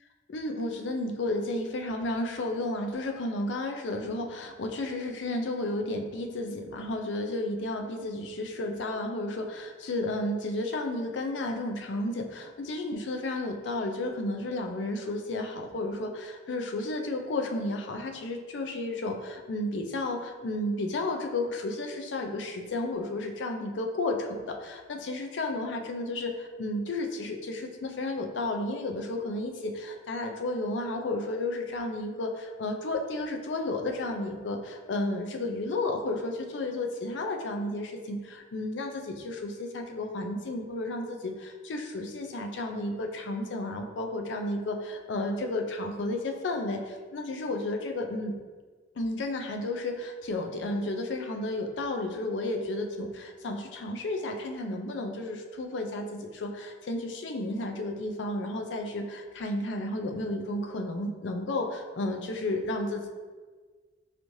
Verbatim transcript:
嗯，我觉得你给我的建议非常非常受用啊，就是可能刚开始的时候，我确实是之前就会有一点逼自己嘛，然后觉得就一定要逼自己去社交啊，或者说去嗯解决这样的一个尴尬的这种场景。那其实你说的非常有道理，就是可能是两个人熟悉也好，或者说就是熟悉的这个过程也好，它其实就是一种嗯比较嗯比较这个熟悉的是需要一个时间，或者说是这样的一个过程的。那其实这样的话，真的就是，嗯，就是其实其实真的非常有道理，因为有的时候可能一起打打桌游啊，或者说就是这样的一个，呃，桌，第一个是桌游的这样的一个，嗯，这个娱乐，或者说去做一做其他的这样的一些事情，嗯，让自己去熟悉一下这个环境，或者让自己去熟悉一下这样的一个场景啊，包括这样的一个，呃，这个场合的一些氛围。那其实我觉得这个，嗯。嗯，真的还都是挺嗯，觉得非常的有道理，就是我也觉得挺想去尝试一下，看看能不能就是突破一下自己，说先去适应一下这个地方，然后再去看一看，然后有没有一种可能能够，嗯，就是让自己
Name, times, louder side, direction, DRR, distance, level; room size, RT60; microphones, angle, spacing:
voice 1, 0.3-48.4 49.0-63.1, left 2 dB, 85° left, 4 dB, 0.4 m, -32 dB
4.8 x 2.7 x 3.0 m, 1.4 s
head